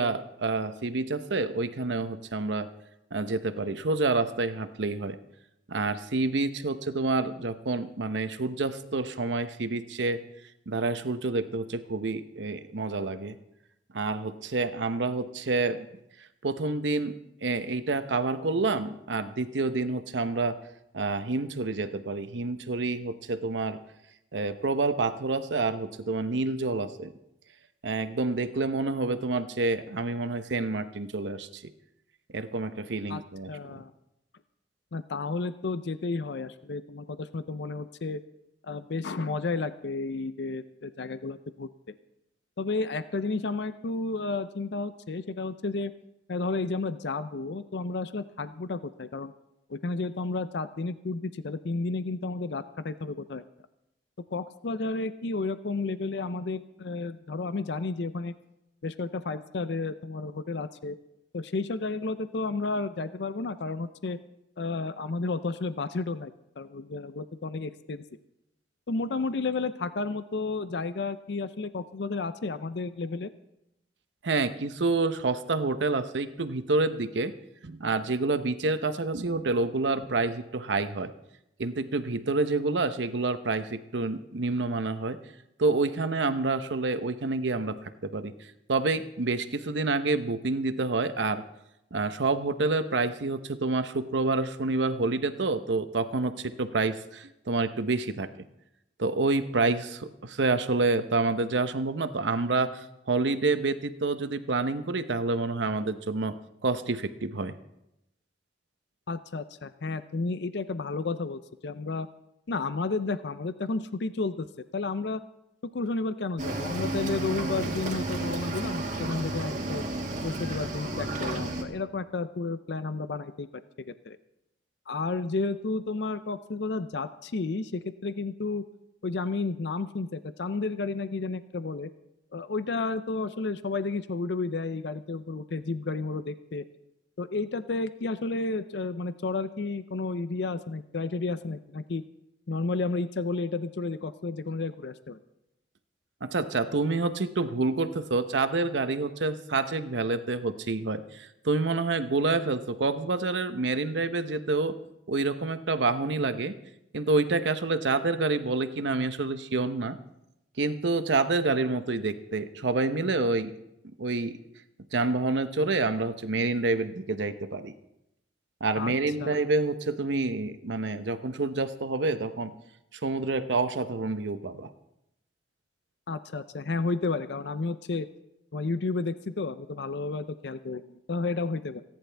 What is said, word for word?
Sea beach আছে, ওইখানেও হচ্ছে আমরা যেতে পারি, সোজা রাস্তায় হাঁটলেই হয়। আর সি বিচ হচ্ছে তোমার যখন মানে সূর্যাস্তর সময় সি বিচে দাঁড়ায় সূর্য দেখতে হচ্ছে খুবই মজা লাগে। আর হচ্ছে আমরা হচ্ছে প্রথম দিন এইটা কাভার করলাম, আর দ্বিতীয় দিন হচ্ছে আমরা হিমছড়ি যেতে পারি। হিমছড়ি হচ্ছে তোমার প্রবাল পাথর আছে আর হচ্ছে তোমার নীল জল আছে, একদম দেখলে মনে হবে তোমার যে আমি মনে হয় সেন্ট মার্টিন চলে আসছি, এরকম একটা ফিলিং। আচ্ছা, না তাহলে তো যেতেই হয় আসলে। তোমার কথা শুনে তো মনে হচ্ছে আহ, বেশ মজাই লাগবে এই যে জায়গাগুলোতে ঘুরতে। তবে একটা জিনিস আমার একটু আহ, চিন্তা হচ্ছে, সেটা হচ্ছে যে আহ, ধরো এই যে আমরা যাব, তো আমরা আসলে থাকবোটা কোথায়? কারণ ওইখানে যেহেতু আমরা চার দিনের ট্যুর দিচ্ছি, তাহলে তিন দিনে কিন্তু আমাদের রাত কাটাইতে হবে কোথাও একটা। তো কক্সবাজারে কি ওইরকম লেভেলে আমাদের আহ, ধরো আমি জানি যে ওখানে বেশ কয়েকটা ফাইভ স্টার তোমার হোটেল আছে, তো সেই সব জায়গাগুলোতে তো আমরা যাইতে পারবো না, কারণ হচ্ছে আহ, আমাদের অত আসলে বাজেটও নাই, কারণ ওই জায়গাগুলোতে তো অনেক এক্সপেন্সিভ। তো মোটামুটি লেভেলে থাকার মতো জায়গা কি আসলে কক্সবাজারে আছে আমাদের লেভেলে? হ্যাঁ, কিছু সস্তা হোটেল আছে একটু ভিতরের দিকে, আর যেগুলো বিচের কাছাকাছি হোটেল ওগুলার প্রাইস একটু হাই হয়, কিন্তু একটু ভিতরে যেগুলা সেগুলোর প্রাইস একটু নিম্নমানের হয়। তো ওইখানে আমরা আসলে ওইখানে গিয়ে আমরা থাকতে পারি, তবে বেশ কিছুদিন আগে বুকিং দিতে হয়। আর আহ, সব হোটেলের প্রাইসই হচ্ছে তোমার শুক্রবার আর শনিবার হলিডে, তো তো তখন হচ্ছে একটু প্রাইস তোমার একটু বেশি থাকে। তো ওই প্রাইসে আসলে তো আমাদের যাওয়া সম্ভব না, তো আমরা হলিডে ব্যতীত যদি প্ল্যানিং করি তাহলে মনে হয় আমাদের জন্য কস্ট ইফেক্টিভ হয়। আচ্ছা আচ্ছা, হ্যাঁ তুমি এটা একটা ভালো কথা বলছো যে আমরা, না আমাদের দেখো আমাদের তো এখন ছুটি চলতেছে, তাহলে আমরা শুক্র শনিবার কেন যাবো? আমরা তাহলে রবিবার দিন মতো রওনা দিলাম, সেখান থেকে হয়তো বৃহস্পতিবার দিন ব্যাক করলাম, বা এরকম একটা ট্যুরের প্ল্যান আমরা বানাইতেই পারি সেক্ষেত্রে। আর যেহেতু তোমার কক্সবাজার যাচ্ছি, সেক্ষেত্রে কিন্তু ওই যে আমি নাম শুনছি একটা চান্দের গাড়ি নাকি জানি একটা বলে, আহ, ওইটা তো আসলে সবাই দেখি ছবি টবি দেয় এই গাড়িতে উপর উঠে, জিপ গাড়ি মতো দেখতে। তো এইটাতে কি আসলে চ- মানে চড়ার কি কোনো এরিয়া আছে নাকি, ক্রাইটেরিয়া আছে নাকি, নাকি নর্মালি আমরা ইচ্ছা করলে এটাতে চড়ে যে কক্সবাজার যে কোনো জায়গায় ঘুরে আসতে পারি? আচ্ছা আচ্ছা, তুমি হচ্ছে একটু ভুল করতেছো, চাঁদের গাড়ি হচ্ছে সাজেক ভ্যালিতে হচ্ছেই হয়। তুমি মনে হয় গোলায় ফেলছো, কক্সবাজারের মেরিন ড্রাইভে যেতেও ওই রকম একটা বাহনই লাগে, কিন্তু ওইটাকে আসলে চাঁদের গাড়ি বলে কিনা আমি আসলে শিওর না। কিন্তু চাঁদের গাড়ির মতোই দেখতে, সবাই মিলে ওই ওই যানবাহনে চড়ে আমরা হচ্ছে মেরিন ড্রাইভের দিকে যাইতে পারি। আর মেরিন আচ্ছা, ড্রাইভে হচ্ছে তুমি মানে যখন সূর্যাস্ত হবে তখন সমুদ্রের একটা অসাধারণ ভিউ পাবা। আচ্ছা আচ্ছা, হ্যাঁ হইতে পারে, কারণ আমি হচ্ছে তোমার ইউটিউবে দেখছি, তো আমি তো ভালোভাবে হয়তো খেয়াল করি, তো এটাও হইতে পারে।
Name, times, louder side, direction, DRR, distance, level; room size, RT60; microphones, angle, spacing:
voice 1, 0.0-2.7 3.1-5.2 5.7-10.2 10.7-13.4 13.9-15.9 16.4-17.2 17.4-20.6 20.9-23.8 24.3-27.1 27.8-31.6 32.3-33.8 74.2-77.3 77.6-81.1 81.6-85.2 85.6-88.3 88.7-91.4 91.9-98.3 99.0-106.4 106.6-107.6 146.2-154.8 155.1-156.6 156.9-160.0 160.6-163.5 164.0-164.3 164.9-167.7 168.6-172.5 173.0-174.7, right 3 dB, 90° right, 11 dB, 0.9 m, -28 dB
voice 2, 33.5-33.9 34.9-38.2 38.6-42.0 42.6-45.9 46.3-49.3 49.7-53.4 54.3-58.3 58.8-61.0 61.3-64.2 64.6-68.0 68.9-73.3 109.1-112.1 112.5-115.2 115.7-119.8 120.2-123.5 124.1-124.2 124.9-128.6 129.0-131.9 132.3-136.6 137.2-142.0 142.5-145.2 168.8-168.9 169.2-169.4 176.1-178.1 178.5-181.8, left 3 dB, 70° left, 13 dB, 0.6 m, -32 dB
Cricket / Waves surf, 116.4-121.6, right 2 dB, 45° right, 2.0 m, -32 dB
29.0 x 10.5 x 3.4 m, 0.84 s
head